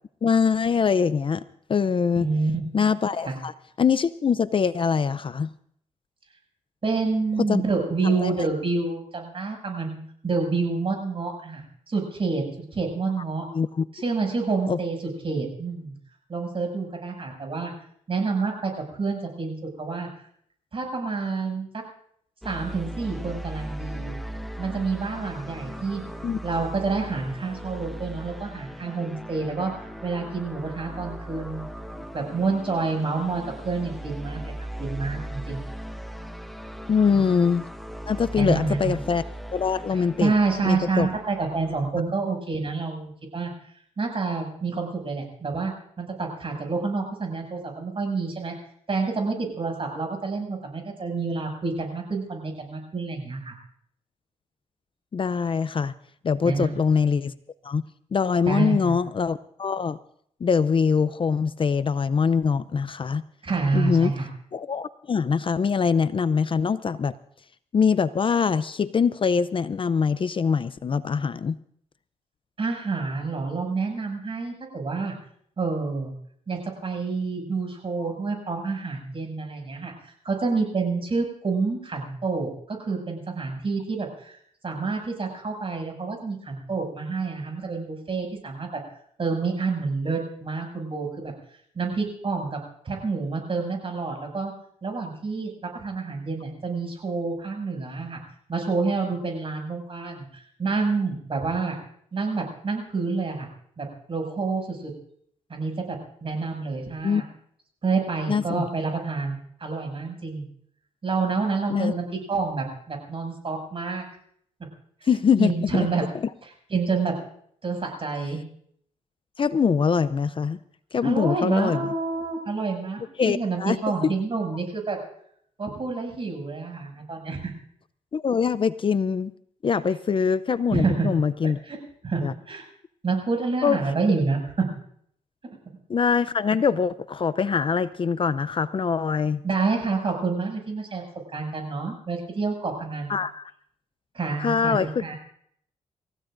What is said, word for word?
ไม้อะไรอย่างเงี้ยเอออืมน่าไปค่ะอะค่ะอันนี้ชื่อโฮมสเตย์อะไรอะคะเป็นพอจะเดอะวิวจำได้ไหมเดอะวิวจำได้ค่ะมันเดอะวิวม่อนเงาะค่ะสุดเขตสุดเขตม่อนเงาะชื่อมันชื่อโฮมสเตย์โอสุดเขตอืมลองเซิร์ชดูก็ได้ค่ะแต่ว่าแนะนำว่าไปกับเพื่อนจะฟินสุดเพราะว่าถ้าประมาณสักสามถึงสี่คนกำลังดีมันจะมีบ้านหลังใหญ่ที่เราก็จะได้หารค่าเช่ารถด้วยนะแล้วก็หารค่าโฮมสเตย์แล้วก็เวลากินหมูกระทะตอนคืนแบบม่วนจอยเมาท์มอยกับเพื่อนเนี่ยฟินมากเลยค่ะฟินมากจริงอืมน่าจะๆแนะเป็นหรืออาจจะไปนำแนะนำ กับแฟนก็ได้โรแมนติกใช่ใช่ใช่มีกระจกถ้าไปกับแฟนสองคนก็โอเคนะเราคิดว่าน่าจะมีความสุขเลยแหละแบบว่ามันจะตัดขาดจากโลกข้างนอกเพราะสัญญาณโทรศัพท์ก็ไม่ค่อยมีใช่ไหมแฟนก็จะไม่ติดโทรศัพท์เราก็จะเล่นโทรศัพท์ไม่ก็จะมีเวลาคุยกันมากขึ้นคอนเนคกันมากขึ้นอะไรอย่างเงี้ยค่ะได้ค่ะเดี๋ยวโบแนะนจดลงในลิสต์เนาะดอยำได้ม่อนเงาะค่ะแล้วก็เดอะวิวโฮมสเตย์ดอยม่อนเงาะนะคะค่ะอือหือใช่ค่ะ แล้วอาหารนะคะมีอะไรแนะนำไหมคะนอกจากแบบมีแบบว่า hidden place แนะนำไหมที่เชียงใหม่สำหรับอาหารอาหารเหรอลองแนะนำให้ถ้าเกิดว่าเอออยากจะไปดูโชว์ด้วยพร้อมอาหารเย็นอะไรอย่างเงี้ยค่ะเขาจะมีเป็นชื่อคุ้มขันโตกก็คือเป็นสถานที่ที่แบบสามารถที่จะเข้าไปแล้วเขาก็จะมีขันโตกมาให้นะคะมันจะเป็นบุฟเฟ่ที่สามารถแบบเติมไม่อั้นเหมือนเลิศมากคุณโบคือแบบน้ำพริกอ่องกับแคบหมูมาเติมได้ตลอดแล้วก็ระหว่างที่รับประทานอาหารเย็นเนี่ยจะมีโชว์ภาคเหนือค่ะมาโชว์ให้เราดูเป็นลานกว้าง นั่งแบบว่านั่งแบบนั่งพื้นเลยอะค่ะแบบโลคอลสุดๆอันนี้จะแบบแนะนำเลยถ้าอืมถ้าได้ไปก็น่าสนไปรับประทานอร่อยมากจริงเรานะวันนั้นเราเติมน่า น้ำพริกอ่องแบบแบบนอนสต็อปมากกินจนแบบ กินจนแบบจนสะใจแคบหมูอร่อยไหมคะแคบหมูอร่อยมาทอดอร่อยไหมกอร่อยมากโอเคกินกับน้ำพริกอ่องนะพริกหนุ่มนี่คือแบบว่าพูดแล้วหิวเลยอะค่ะณตอนเนี้ย เราอยากไปกินอยากไปซื้อแคบหมูน้ำพริกหนุ่มมากินอยาก นักพูดถ้าเรื่องโออาหารแล้วก็หิวเคนะ ได้ค่ะงั้นเดี๋ยวโบขอไปหาอะไรกินก่อนนะคะคุณออยได้ค่ะขอบคุณมากเลยที่มาแชร์ประสบการณ์กันเนาะไว้ไปเที่ยวเกาะพะงันค่ะค่ะค่ะสวัสไว้คุยดีค่ะ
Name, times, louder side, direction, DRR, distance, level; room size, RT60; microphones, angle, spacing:
voice 1, 0.2-1.4 1.7-2.3 2.7-3.5 3.8-5.5 7.5-7.6 8.0-8.3 13.5-13.8 14.7-14.8 26.2-26.4 36.9-37.7 38.1-39.2 39.5-40.3 40.6-41.1 55.1-55.9 56.2-57.3 57.6-57.8 58.1-60.0 60.4-63.2 63.7-64.1 64.5-67.1 67.7-71.6 78.0-78.1 107.0-107.2 108.3-108.7 111.7-111.9 115.1-115.9 119.4-120.6 120.9-121.8 123.2-123.8 124.0-124.1 128.1-129.3 129.6-131.6 132.2-132.3 133.6-133.8 135.9-139.4 143.1-143.5 144.4-145.0, left 6 dB, 40° left, 14 dB, 0.5 m, -23 dB
voice 2, 2.2-2.5 2.8-2.9 3.2-3.3 6.8-10.0 10.2-12.4 12.7-13.4 13.9-15.0 15.2-15.9 16.3-17.7 18.1-20.1 20.7-21.8 22.4-24.2 24.6-26.0 26.4-31.6 32.1-34.5 34.8-35.6 37.1-37.2 38.4-39.0 40.2-43.5 44.0-45.7 46.0-48.5 48.9-53.6 56.4-56.7 58.5-59.0 63.4-64.3 72.6-75.1 75.6-76.1 76.5-88.8 89.2-91.3 91.7-92.6 92.8-94.5 94.8-98.2 98.5-101.8 102.1-103.5 103.8-104.9 105.5-107.2 107.8-110.4 111.0-114.0 115.0-115.1 115.4-116.0 116.7-117.2 117.6-118.4 121.0-125.0 125.6-127.5 130.7-131.1 131.6-131.8 132.0-132.6 133.0-134.7 139.4-141.0 141.3-143.2 144.1-145.2, right 4 dB, 40° right, 2 dB, 6.7 m, -28 dB
sound 1, 22.4-41.9, equal, ahead, 1.2 m, -38 dB
28.5 x 15.5 x 2.6 m, 0.66 s
cardioid pair, 85°, 14 cm